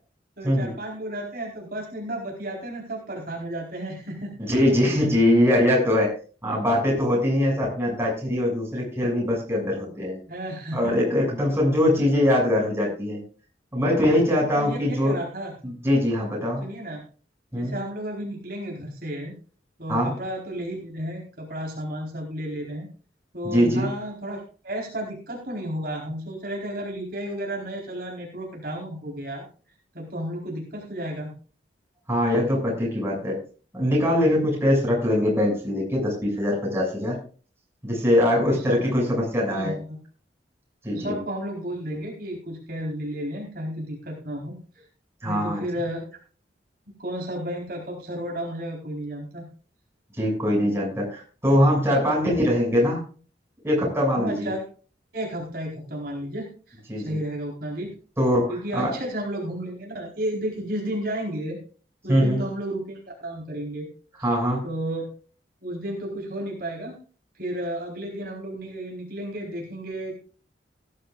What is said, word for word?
तो हम्म। चार पाँच लोग रहते हैं तो बस में इतना बतियाते हैं ना, सब परेशान हो जाते हैं। जी जी जी, यह यह तो है। हाँ, बातें तो होती ही है, साथ में अंताक्षरी और दूसरे खेल भी बस के अंदर होते हैं। और एक एकदम समझो चीजें यादगार हो जाती है। मैं तो यही चाहता मैं हूँ ये कि कह जो। रहा था, जी जी, हाँ बताओ। सुनिए ना, जैसे हम्म। हम लोग अभी निकलेंगे घर से, तो हाँ। कपड़ा तो ले ही ले रहे हैं, कपड़ा सामान सब ले ले रहे हैं। तो जी जी। वहाँ थोड़ा कैश का दिक्कत तो नहीं होगा? हम सोच रहे थे अगर यूपीआई वगैरह नहीं चला, नेटवर्क डाउन हो गया, तब तो हम लोग को दिक्कत हो जाएगा। हाँ, यह तो पते की बात है। निकाल लेंगे, कुछ कैश रख लेंगे बैंक से लेके दस बीस हजार, पचास हजार, जिससे आ- उस तरह की कोई समस्या ना हाँ आए। हाँ, जी जी। सबको हम लोग बोल देंगे कि कुछ कैश भी ले लें, ताकि दिक्कत ना हो। नहीं तो हाँ फिर जी। अ, कौन सा बैंक का कब सर्वर डाउन हो जाएगा कोई नहीं जानता। जी, कोई नहीं जानता। तो हम चार पांच दिन ही रहेंगे ना? एक हफ्ता मान हाँ लीजिए। चार, एक हफ्ता, एक हफ्ता मान लीजिए, जी जी। सही रहेगा उतना दिन। तो क्योंकि आ, अच्छे से हम लोग घूम लेंगे ना, ये देखिए जिस दिन जाएंगे उस हम्म दिन हम्म, तो हम लोग रुकेंगे, आराम करेंगे। हाँ हाँ। तो उस दिन तो कुछ हो नहीं पाएगा। फिर अ, अगले दिन हम लोग नि, निकलेंगे, देखेंगे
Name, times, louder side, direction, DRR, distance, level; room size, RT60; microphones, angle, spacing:
voice 1, 0.4-4.3 10.3-11.0 14.5-15.5 16.6-17.0 17.5-19.3 19.8-22.9 23.3-29.4 29.9-31.3 37.0-37.1 38.5-39.0 39.5-40.0 40.9-44.6 45.2-46.1 46.9-49.5 52.1-52.3 54.1-54.7 55.1-57.9 58.5-61.6 62.0-63.9 64.2-64.3 64.6-65.1 65.6-67.0 67.3-70.1, right 1 dB, 55° right, -1 dB, 4.4 m, -32 dB
voice 2, 4.4-6.1 6.4-10.2 10.7-13.2 13.7-15.2 15.6-16.6 17.5-17.7 19.9-20.1 23.4-23.9 32.1-33.4 33.7-37.2 37.8-39.8 40.8-41.2 45.2-45.6 50.2-53.0 53.6-54.5 56.9-57.2 58.2-58.9 62.1-62.4 64.2-64.6, left 1 dB, 15° right, -3 dB, 7.0 m, -22 dB
18.5 x 12.0 x 2.5 m, 0.39 s
head